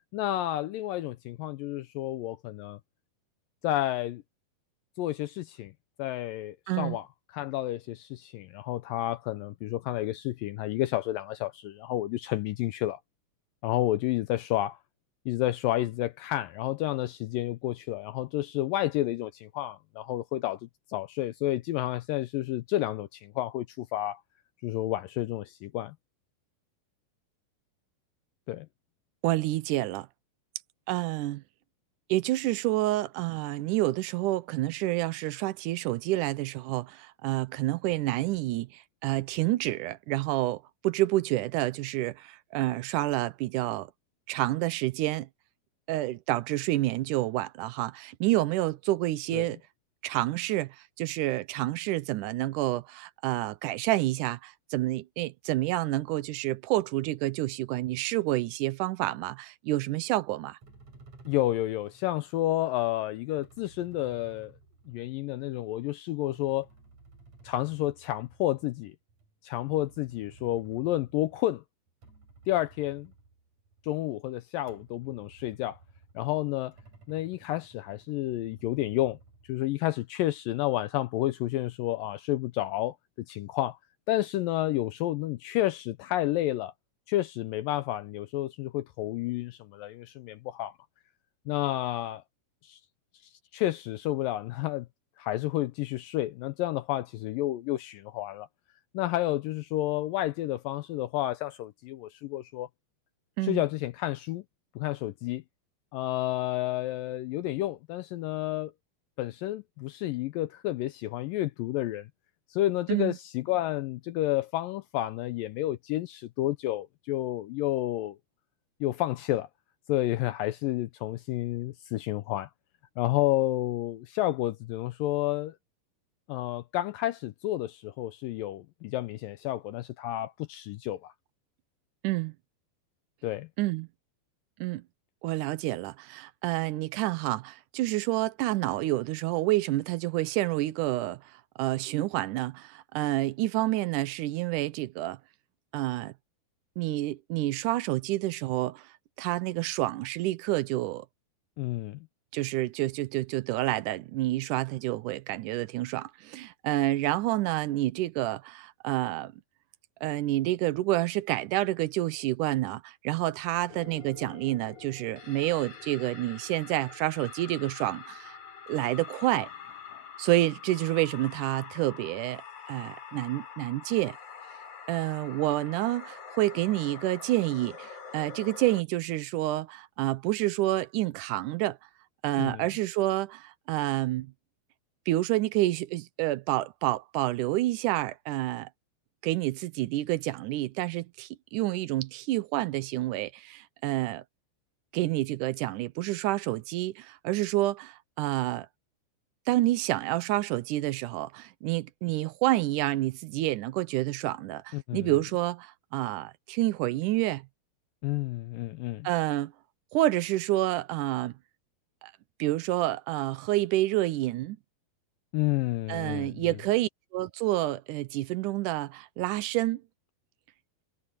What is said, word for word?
那另外一种情况就是说，我可能在做一些事情，在上嗯。网看到了一些事情，然后他可能比如说看了一个视频，他一个小时、两个小时，然后我就沉迷进去了。然后我就一直在刷，一直在刷，一直在看，然后这样的时间又过去了，然后这是外界的一种情况，然后会导致早睡。所以基本上现在就是这两种情况会触发，就是说晚睡这种习惯。对。我理解了。嗯，也就是说，呃，你有的时候可能是要是刷起手机来的时候，呃，可能会难以，呃，停止，然后不知不觉地就是，呃，刷了比较长的时间，呃，导致睡眠就晚了哈。你有没有做过一对。些尝试，就是尝试怎么能够，呃，改善一下，怎么诶怎么样能够就是破除这个旧习惯，你试过一些方法吗？有什么效果吗？有有有，像说，呃，一个自身的原因的那种，我就试过说尝试说强迫自己强迫自己说无论多困，第二天中午或者下午都不能睡觉。然后呢，那一开始还是有点用，就是一开始确实那晚上不会出现说，啊，睡不着的情况。但是呢，有时候那你确实太累了，确实没办法，你有时候甚至会头晕什么的，因为睡眠不好嘛。那确实受不了，那还是会继续睡，那这样的话其实又又循环了。那还有就是说外界的方式的话，像手机我试过说，睡觉嗯。之前看书，不看手机。呃，有点用，但是呢，本身不是一个特别喜欢阅读的人，所以呢，这个嗯。习惯这个方法呢，也没有坚持多久，就又又放弃了，所以还是重新死循环。然后效果只能说，呃，刚开始做的时候是有比较明显的效果，但是它不持久吧。嗯。对。嗯，嗯，我了解了。呃，你看哈，就是说大脑有的时候为什么它就会陷入一个，呃，循环呢？呃，一方面呢，是因为这个，呃，你你刷手机的时候，它那个爽是立刻就嗯。就是就就就就得来的，你一刷它就会感觉到挺爽。呃，然后呢，你这个，呃，呃，你这个如果要是改掉这个旧习惯呢，然后它的那个奖励呢，就是没有这个你现在刷手机这个爽来得快，所以这就是为什么它特别，呃，难难戒。呃，我呢，会给你一个建议，呃，这个建议就是说，呃，不是说硬扛着，呃，而嗯。是说，呃，比如说你可以学呃，保保保留一下儿，呃，给你自己的一个奖励，但是替用一种替换的行为，呃，给你这个奖励。不是刷手机，而是说，呃，当你想要刷手机的时候，你你换一样儿你自己也能够觉得爽的。你比如嗯。说，啊，听一会儿音乐。嗯嗯嗯。呃，或者是说，呃，呃，比如说，呃，喝一杯热饮。嗯，嗯嗯嗯。也可以说做，呃，几分钟的拉伸。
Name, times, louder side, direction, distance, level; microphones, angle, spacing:
voice 1, 0.1-2.8 3.6-4.2 5.0-5.7 6.0-7.1 7.3-13.0 13.6-14.8 15.3-20.6 20.9-24.2 24.6-26.0 28.5-28.7 49.3-49.5 61.3-64.5 64.9-66.7 67.4-68.9 69.4-71.6 72.5-73.1 73.8-75.8 76.2-76.7 77.1-79.2 79.5-83.8 84.1-86.7 87.1-90.7 91.5-92.2 92.6-92.8 93.5-94.9 95.2-98.5 98.9-102.7 103.4-104.4 104.8-105.4 105.9-108.7 109.2-112.1 112.5-118.2 118.8-119.5 119.9-122.5 123.0-125.6 126.3-131.1 133.2-133.5 151.6-152.0 169.9-170.0 182.4-182.7 204.7-205.1 208.0-209.1 215.3-216.3, left 15 dB, 80° left, 2.2 m, -30 dB
voice 2, 6.7-7.0 29.2-30.1 30.9-31.4 32.1-43.9 44.3-45.3 45.9-49.6 50.0-60.6 103.4-103.6 112.9-113.2 132.0-132.3 133.6-133.9 134.6-134.8 135.2-141.2 141.6-145.2 145.7-146.1 146.8-148.9 149.2-151.1 152.3-159.3 160.0-168.4 168.7-169.5 170.2-172.4 172.7-174.2 174.9-181.8 182.2-184.3 185.1-188.7 189.2-194.2 194.9-198.7 199.5-207.4 209.0-209.5 209.9-211.3 212.0-212.1 212.4-214.6 215.9-219.8, right 17 dB, 75° right, 1.9 m, -28 dB
sound 1, 60.6-62.3 63.1-65.7 66.3-71.5 71.9-74.1 74.6-79.7, right 3 dB, 45° right, 6.4 m, -56 dB
sound 2, 163.7-178.8, left 6 dB, 45° left, 4.4 m, -46 dB
omnidirectional pair, 4.4 m